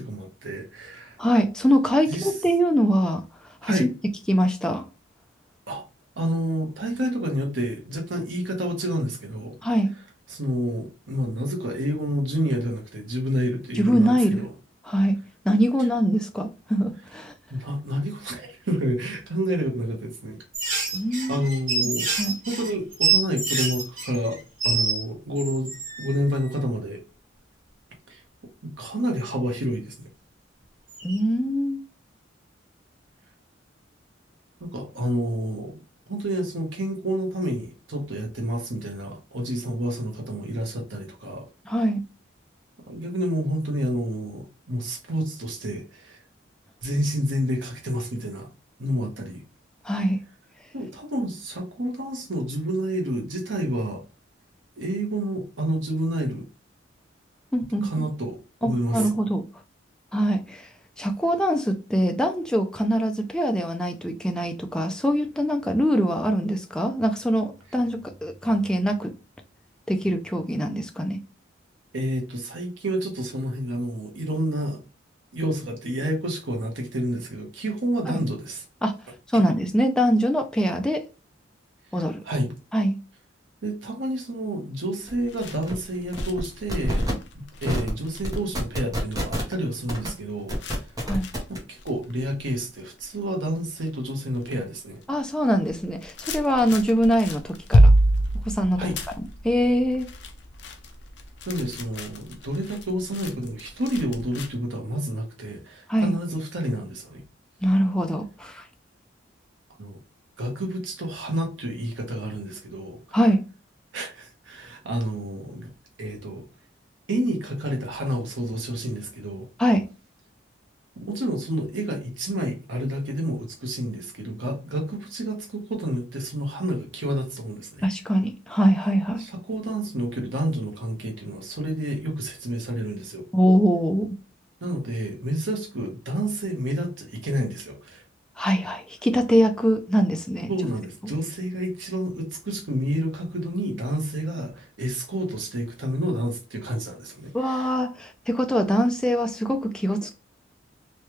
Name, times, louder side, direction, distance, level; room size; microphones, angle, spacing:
voice 1, 0.0-1.2 2.1-2.4 3.6-3.9 5.7-5.8 6.2-9.6 10.3-14.5 17.5-20.4 21.3-22.1 22.5-27.0 28.1-28.2 28.6-30.0 34.6-35.8 36.1-41.5 42.9-46.2 46.8-48.5 48.8-49.4 50.7-54.0 54.8-56.5 57.8-59.2 71.9-74.8 75.3-78.6 79.3-79.4 82.2-82.5 83.6-87.0 87.3-90.9 91.7-95.0 98.8-99.0 101.5-107.2 109.8-110.0 110.4-113.2 113.9-115.7 116.0-116.5 117.1-119.5 121.0-127.8 129.2-133.2 134.6-138.0 140.5-147.8, right 1 dB, 70° right, 0.9 m, -29 dB
voice 2, 1.2-3.2 3.6-3.9 4.3-4.8 9.6-9.9 13.8-14.5 14.8-15.2 15.5-17.3 20.9-21.4 22.2-22.4 31.0-31.8 41.7-42.0 49.8-50.2 57.5-58.1 58.6-59.4 60.1-60.7 61.0-69.1 69.9-71.2 78.1-78.2 78.8-78.9 79.3-81.0 81.9-82.2 82.7-83.0 91.1-91.3 95.1-97.8 98.5-98.9 99.4-100.1 105.9-106.1 107.6-108.6 113.1-113.4 119.6-119.8 127.8-129.2 133.3-134.2 138.4-140.5 147.3-150.1, equal, 5° left, 0.3 m, -23 dB
sound 1, 20.5-25.0 25.4-26.2 30.9-31.2, right 5 dB, 40° right, 1.1 m, -26 dB
sound 2, 85.1-85.2 85.5-85.7 86.1-86.4 86.7-87.1 87.6-87.9 88.2-89.5 89.9-90.1 90.5-91.6, equal, 20° right, 0.7 m, -27 dB
sound 3, 85.2-93.4 93.8-94.6 94.9-104.6, right 1 dB, 60° left, 0.5 m, -27 dB
3.1 x 2.3 x 2.9 m
head